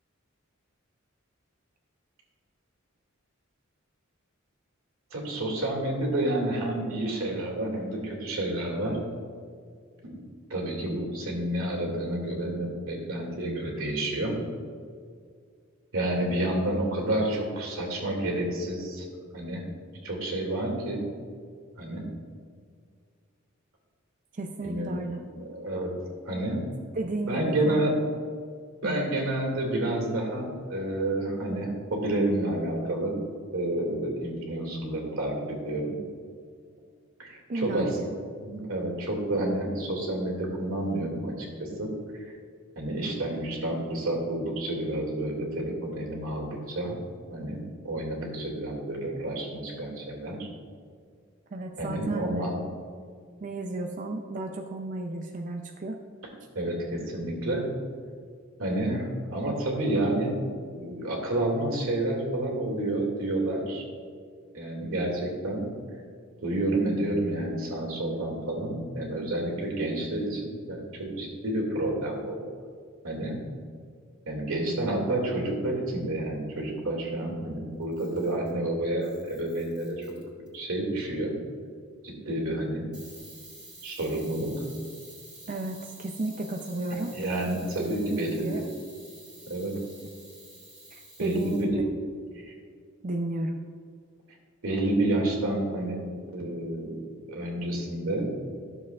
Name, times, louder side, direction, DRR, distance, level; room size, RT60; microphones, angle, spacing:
voice 1, 5.1-9.0 10.1-10.2 10.5-14.4 15.9-19.0 19.3-19.6 20.0-21.0 21.8-22.0 24.6-25.9 26.2-26.6 27.3-28.0 28.8-33.1 33.5-35.9 37.2-38.1 38.4-41.9 42.8-47.0 47.3-50.5 51.8-52.6 56.5-57.7 58.6-60.4 60.7-63.9 64.5-65.7 66.4-72.4 73.0-73.4 74.2-80.1 80.4-81.3 82.0-82.9 83.8-84.5 86.9-88.6 89.5-89.8 91.2-91.8 92.4-92.5 94.6-97.0 97.3-98.3, right 1 dB, 80° right, -1 dB, 2.2 m, -29 dB
voice 2, 24.3-25.2 26.9-27.8 28.8-29.1 37.5-37.9 51.5-52.7 53.4-56.0 85.5-87.2 87.8-88.6 90.9-91.9 93.0-93.6, right 2 dB, 40° right, 3 dB, 0.5 m, -33 dB
Camera, 77.8-78.6 79.0-80.5 82.9-91.7, right 1 dB, 5° right, 2.3 m, -49 dB
13.0 x 6.9 x 2.4 m, 2.1 s
head